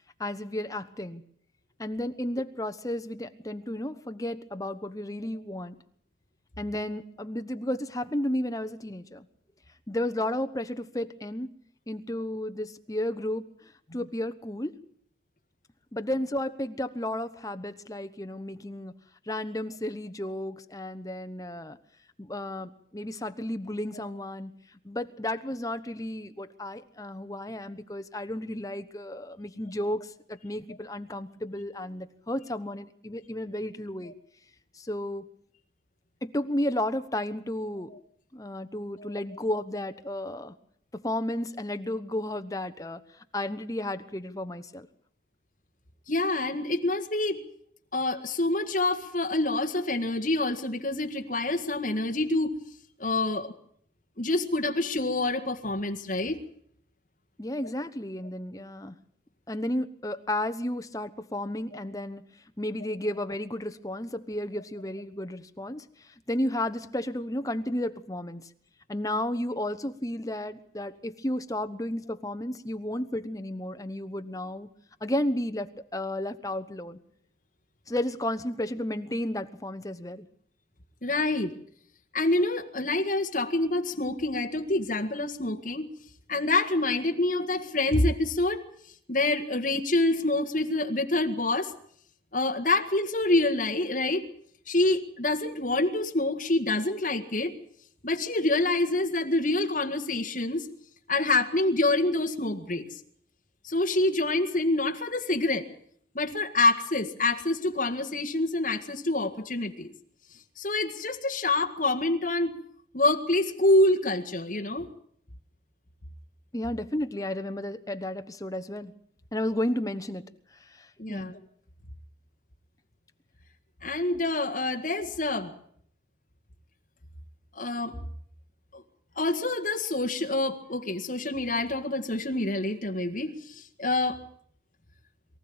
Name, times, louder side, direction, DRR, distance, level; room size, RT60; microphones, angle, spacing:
voice 1, 0.2-1.2 1.8-5.7 6.6-9.2 9.9-11.5 11.9-13.5 13.9-14.7 15.9-18.9 19.3-21.8 22.2-24.5 24.8-34.1 34.8-35.2 36.2-37.9 38.3-40.5 40.9-43.0 43.3-44.9 57.4-58.9 59.5-62.2 62.6-65.8 66.3-68.4 68.9-74.7 75.0-77.0 77.9-80.2 116.5-118.9 119.3-120.2 120.8-121.3, left 1 dB, 20° left, 9 dB, 1.0 m, -33 dB
voice 2, 46.1-47.4 47.9-52.5 53.0-53.5 54.2-56.4 64.5-64.6 72.9-73.0 81.0-81.5 82.1-85.9 86.3-88.6 89.1-91.7 92.3-94.3 94.7-97.5 98.0-100.7 101.1-102.9 103.6-105.7 106.2-109.9 110.6-112.5 112.9-114.9 121.0-121.4 123.8-125.5 127.6-128.0 128.7-128.8 129.2-134.2, left 2 dB, 45° left, 4 dB, 1.8 m, -26 dB
23.5 x 14.5 x 8.7 m, 0.64 s
head